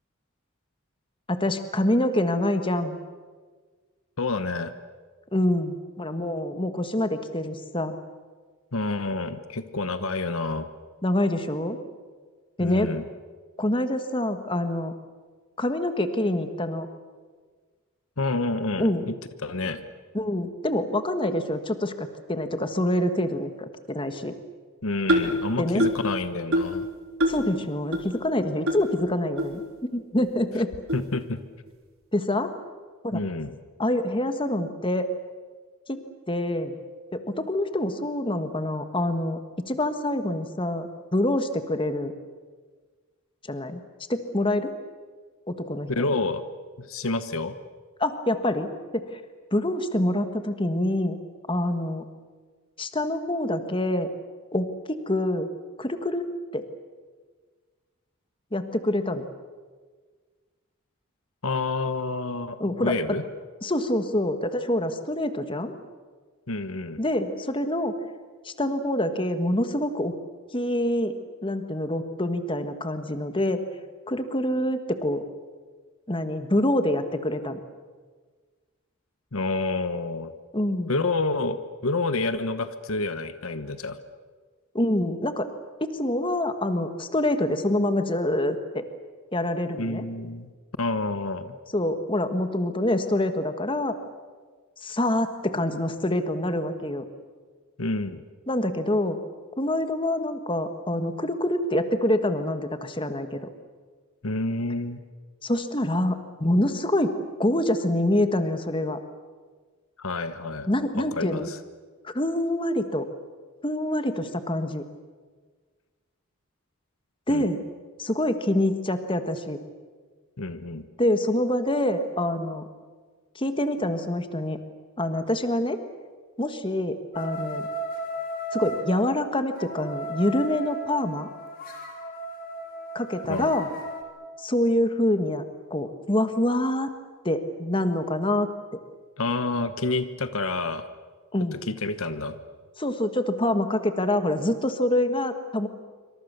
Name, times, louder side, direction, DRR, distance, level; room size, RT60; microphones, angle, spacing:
voice 1, 1.3-3.0 5.3-8.0 11.0-11.8 12.6-12.9 13.6-14.9 15.6-16.9 18.8-19.0 20.1-24.3 25.6-25.9 27.3-29.6 29.9-30.7 32.1-32.5 33.0-33.2 33.8-35.1 35.9-36.0 36.3-36.7 37.1-39.4 39.7-42.1 43.5-43.8 44.1-44.7 45.5-45.9 48.0-49.2 49.5-51.2 51.5-52.0 52.8-54.1 54.5-55.5 55.8-56.2 56.5-56.6 58.5-59.3 62.6-62.9 63.6-65.7 67.0-67.9 68.4-70.1 70.5-71.1 71.4-73.6 74.1-75.2 76.1-77.6 80.5-80.9 84.7-85.5 85.8-88.8 89.3-90.0 91.7-93.9 94.8-97.0 98.5-99.2 99.6-103.5 105.4-107.1 107.4-109.0 110.7-111.5 112.0-113.1 113.6-114.8 117.3-117.6 118.0-119.6 121.0-122.6 123.3-124.6 125.0-125.8 126.4-127.7 128.5-131.3 132.9-133.7 134.4-135.4 135.7-137.0 137.2-138.8 141.3-141.6 142.8-145.7, left 1 dB, 25° left, 8 dB, 1.5 m, -26 dB
voice 2, 4.2-4.7 8.7-10.7 12.6-13.1 18.2-19.2 19.4-19.8 24.8-26.9 30.9-31.4 33.1-33.5 45.9-46.4 46.8-47.6 61.4-63.2 66.5-67.0 79.3-80.3 80.9-84.0 89.8-90.5 90.8-91.6 97.8-98.2 104.2-105.0 110.0-110.7 111.0-111.6 117.3-117.4 120.4-120.9 133.3-133.5 139.2-140.8 141.5-142.4, left 3 dB, 70° left, 11 dB, 1.1 m, -28 dB
sound 1, 25.1-25.4 25.8-26.1 26.5-26.8 27.2-27.5 27.9-28.0 28.7-28.8 29.4-29.5 30.2-30.3 30.9-31.1, equal, 70° right, 3.5 m, -24 dB
sound 2, 127.1-128.9 129.6-134.0, equal, 40° left, 3.7 m, -35 dB
26.5 x 25.5 x 6.9 m, 1.5 s
head